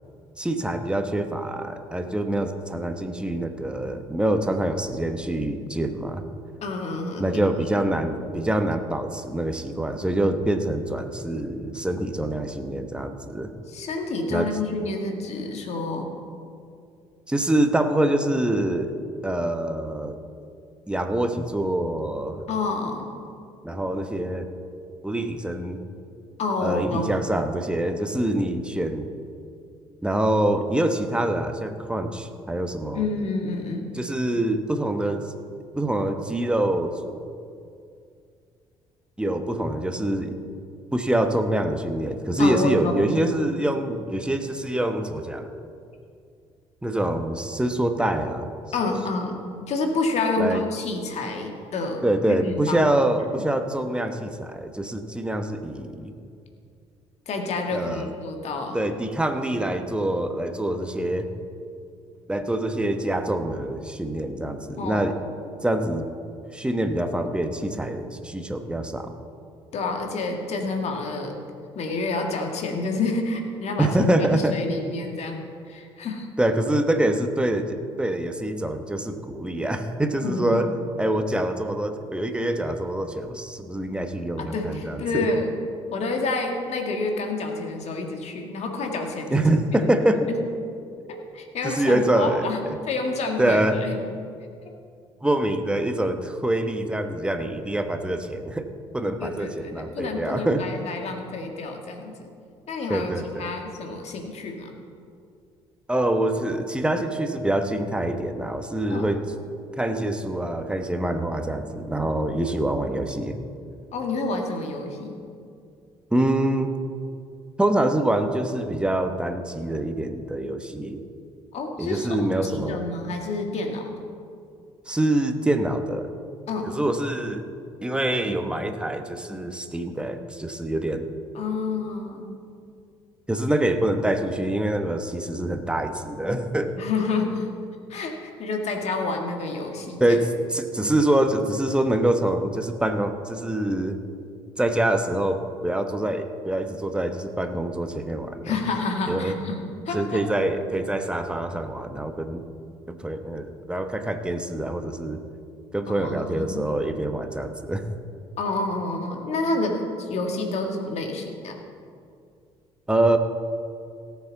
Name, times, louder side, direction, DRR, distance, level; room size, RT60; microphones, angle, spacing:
voice 1, 0.4-6.2 7.2-13.5 14.3-14.5 17.3-18.9 19.2-20.2 20.9-22.4 23.6-24.5 25.0-25.8 26.6-29.1 30.0-33.1 34.0-35.3 35.7-37.2 39.2-40.3 40.9-45.5 46.8-48.5 50.4-50.6 52.0-56.1 57.7-58.1 58.7-61.3 62.3-65.1 65.6-66.1 66.5-69.1 73.8-74.5 76.4-80.7 81.0-85.3 89.3-90.3 91.6-92.5 93.4-93.8 95.2-98.6 98.9-100.6 102.9-103.5 105.9-109.2 109.8-113.4 116.1-116.7 117.6-121.0 121.8-122.8 124.9-126.1 126.7-127.4 127.8-131.0 133.3-136.8 140.0-144.0 144.6-148.5 149.1-149.4 149.9-152.4 152.9-155.2 155.7-157.8 162.9-163.2, right 1 dB, 5° right, 6 dB, 1.2 m, -25 dB
voice 2, 6.6-7.4 7.7-7.8 13.7-16.1 22.5-23.1 26.4-27.3 32.9-33.9 42.4-43.3 48.7-49.4 49.7-52.0 52.3-52.9 53.4-53.5 57.3-58.8 64.8-65.1 69.7-71.3 71.8-76.3 80.2-80.6 84.4-85.5 85.9-89.5 89.7-89.9 90.3-90.5 91.1-94.0 99.2-102.3 102.7-104.7 108.9-109.1 113.9-115.2 121.5-123.9 126.5-126.8 131.4-132.4 136.8-137.5 137.9-140.2 148.4-150.2 155.9-156.7 158.4-161.6, left 3 dB, 55° left, 3 dB, 1.9 m, -29 dB
17.5 x 7.3 x 4.1 m, 2.3 s
hypercardioid pair, 50°, 14 cm